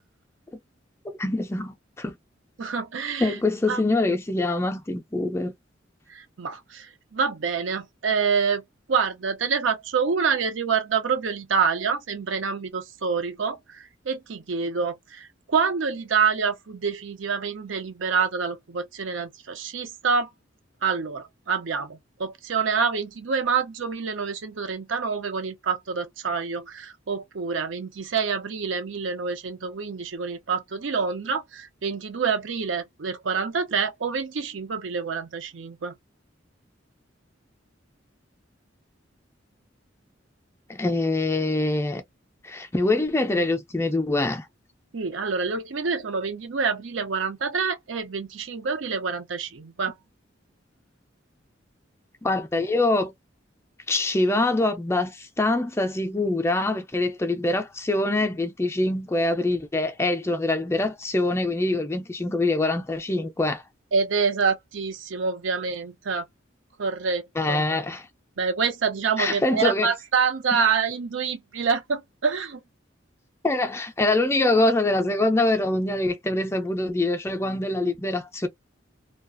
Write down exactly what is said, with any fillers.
Esatto. È questo Va signore che si chiama Martin Cooper. Ma va bene. Eh, guarda, te ne faccio una che riguarda proprio l'Italia, sempre in ambito storico, e ti chiedo, quando l'Italia fu definitivamente liberata dall'occupazione nazifascista? Allora, abbiamo opzione A ventidue maggio millenovecentotrentanove con il patto d'acciaio, oppure ventisei aprile millenovecentoquindici con il patto di Londra, ventidue aprile del quarantatré o venticinque aprile quarantacinque. Eh, Mi vuoi ripetere le ultime due? Sì, allora le ultime due sono ventidue aprile quarantatré e venticinque aprile quarantacinque. Guarda, io ci vado abbastanza sicura perché hai detto liberazione, il venticinque aprile è il giorno della liberazione, quindi dico il venticinque aprile quarantacinque. Ed è esattissimo, ovviamente. Corretto. Eh, Beh, questa diciamo che era penso che abbastanza intuibile. era, era l'unica cosa della seconda guerra mondiale che ti avrei saputo dire, cioè quando è la liberazione.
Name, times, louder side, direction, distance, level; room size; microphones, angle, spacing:
voice 1, 1.0-2.2 3.2-5.5 40.7-42.0 42.4-44.5 52.2-53.1 53.9-63.6 67.4-68.1 69.2-69.9 73.4-78.5, left 2 dB, 15° left, 0.4 m, -24 dB
voice 2, 2.6-3.4 3.7-3.8 6.1-8.6 8.9-20.3 20.8-35.9 44.9-49.9 63.9-66.3 66.8-67.8 68.4-72.6, right 5 dB, 75° right, 0.6 m, -27 dB
2.3 x 2.3 x 2.4 m
head